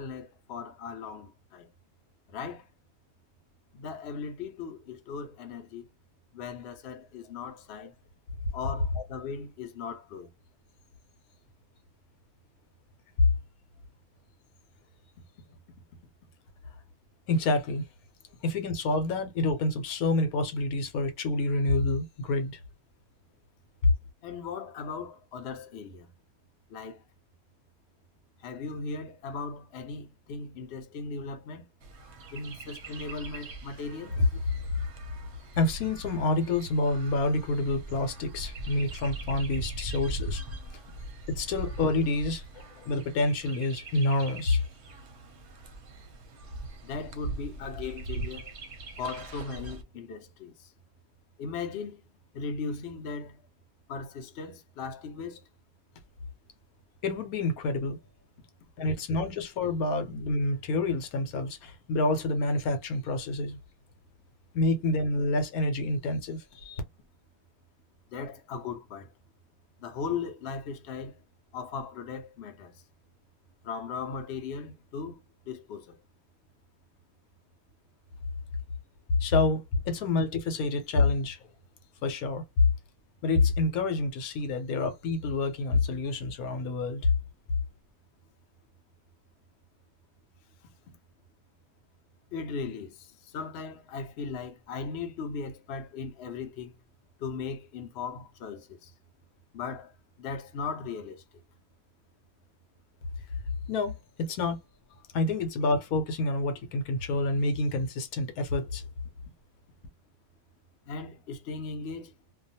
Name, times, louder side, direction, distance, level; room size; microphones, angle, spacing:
voice 1, 0.0-1.7 2.3-2.6 3.7-5.9 6.3-7.9 8.5-10.3 24.2-26.1 26.7-27.0 28.4-31.6 32.3-34.2 46.8-48.5 49.0-50.7 51.4-52.0 52.3-53.4 53.9-55.4 68.1-69.1 69.8-71.1 71.5-72.8 73.6-75.2 75.5-76.0 92.3-96.7 97.2-98.9 99.5-99.9 100.2-101.2 110.9-112.1, left 5 dB, 60° left, 0.7 m, -38 dB
voice 2, 17.3-17.8 18.4-22.6 23.8-23.9 34.2-34.3 35.6-40.4 41.3-44.6 57.0-58.0 58.8-63.6 64.5-66.8 79.1-81.4 82.0-82.4 83.2-87.1 103.7-104.6 105.1-108.8, left 2 dB, 75° left, 1.1 m, -27 dB
Chirp tweet, 31.8-49.8, right 2 dB, 60° right, 0.8 m, -41 dB
2.4 x 2.3 x 2.6 m
omnidirectional pair, 1.5 m